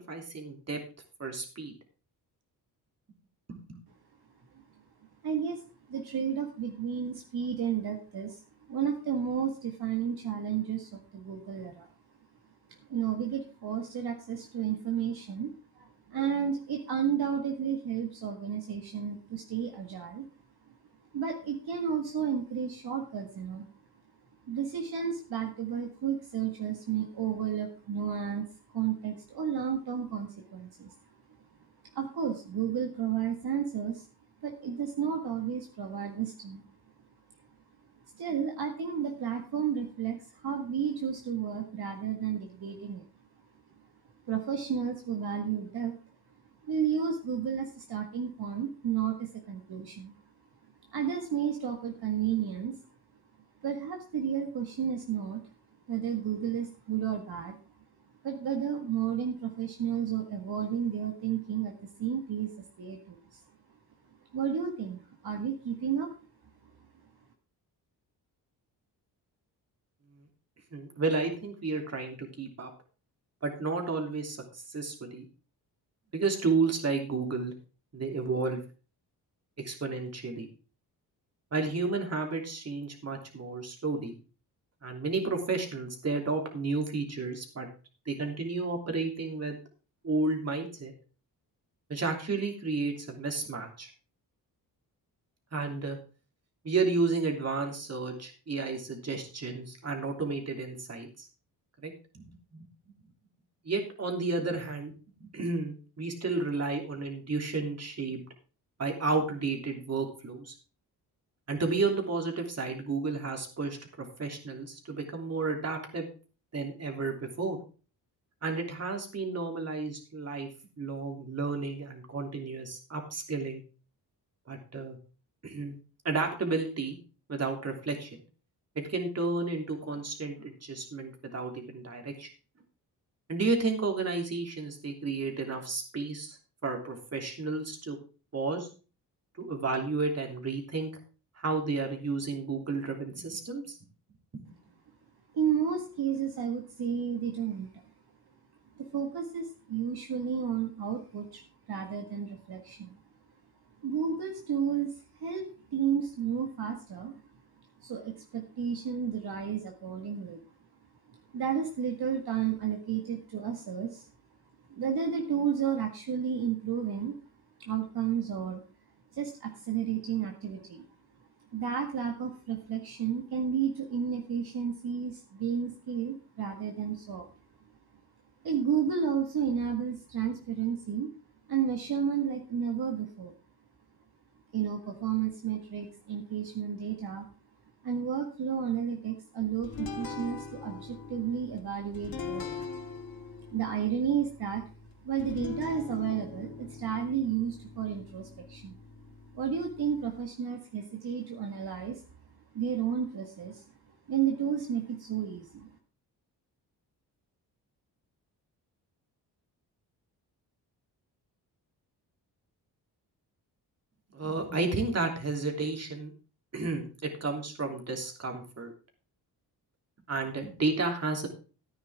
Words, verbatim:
sacrificing depth for speed. I guess the trade off between speed and depth is one of the most defining challenges of the Google era. You know, we get faster access to information, and it undoubtedly helps organization to stay agile, but it can also encourage shortcuts, you know. Decisions backed by quick searches may overlook nuance, context, or long term consequences. Of course, Google provides answers, but it does not always provide wisdom. Still, I think the platform reflects how we choose to work rather than dictating it. Professionals who value depth will use Google as a starting point, not as a conclusion. Others may stop at convenience. Perhaps the real question is not whether Google is good or bad, but whether modern professionals are evolving their thinking at the same pace as their tools. What do you think? Are we keeping up? Well, I think we are trying to keep up, but not always successfully, because tools like Google they evolve exponentially, while human habits change much more slowly. And many professionals they adopt new features, but they continue operating with old mindset, which actually creates a mismatch. And uh, we are using advanced search, A I suggestions, and automated insights, correct? Yet, on the other hand, we still rely on intuition shaped by outdated workflows. And to be on the positive side, Google has pushed professionals to become more adaptive than ever before. And it has been normalized lifelong learning and continuous upskilling. But uh, adaptability without reflection, it can turn into constant adjustment without even direction. And do you think organizations they create enough space for professionals to pause, to evaluate and rethink how they are using Google driven systems? In most cases, I would say they don't. The focus is usually on output rather than reflection. Google's tools help teams move faster, so expectations rise accordingly. There is little time allocated to assess whether the tools are actually improving outcomes or just accelerating activity. That lack of reflection can lead to inefficiencies being scaled rather than solved. Like Google also enables transparency and measurement like never before. You know, performance metrics, engagement data, and workflow analytics allow professionals to objectively evaluate work. The irony is that while the data is available, it's rarely used for introspection. What do you think professionals hesitate to analyze their own process when the tools make it so easy? Uh, I think that hesitation it comes from discomfort, and data has a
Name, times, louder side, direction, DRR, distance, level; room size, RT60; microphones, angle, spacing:
voice 1, 0.1-0.8 1.2-1.7 3.5-3.8 70.7-72.7 73.4-75.2 76.1-77.5 77.9-78.6 79.6-80.5 81.5-84.1 84.8-87.7 88.0-89.6 90.0-90.9 91.9-93.9 95.5-96.0 96.6-101.3 101.8-102.7 103.6-104.9 105.2-108.2 108.8-110.5 111.5-116.1 116.5-117.6 118.4-120.5 120.8-123.6 124.5-125.0 125.4-125.8 126.0-127.0 127.3-128.2 128.7-132.3 133.3-136.4 136.6-138.0 138.3-138.7 139.4-140.9 141.4-143.8 144.3-144.5 214.1-216.1 216.5-218.7 220.1-221.3, right 3 dB, 40° right, 3 dB, 3.1 m, -32 dB
voice 2, 5.2-5.6 5.9-8.4 8.7-11.9 12.9-20.3 21.1-23.7 24.5-30.9 31.9-34.1 34.4-36.6 38.2-43.1 44.3-45.9 46.6-50.1 50.9-52.7 53.6-55.4 55.9-57.6 58.2-62.5 62.8-63.4 64.3-66.1 145.3-147.7 148.8-151.4 151.7-153.0 153.8-154.9 155.2-157.1 157.8-160.4 161.1-164.1 164.7-167.2 167.6-168.6 169.1-170.8 171.5-177.3 178.4-181.1 181.5-183.3 184.5-187.3 187.8-192.7 193.5-194.6 195.0-198.8 199.3-202.0 202.5-203.6 204.1-205.7, right 8 dB, 65° right, 3 dB, 1.8 m, -32 dB
sound 1, 189.6-200.3, left 5 dB, 60° left, 2.4 m, -42 dB
14.0 x 9.6 x 3.6 m, 0.35 s
cardioid pair, 110°, 41 cm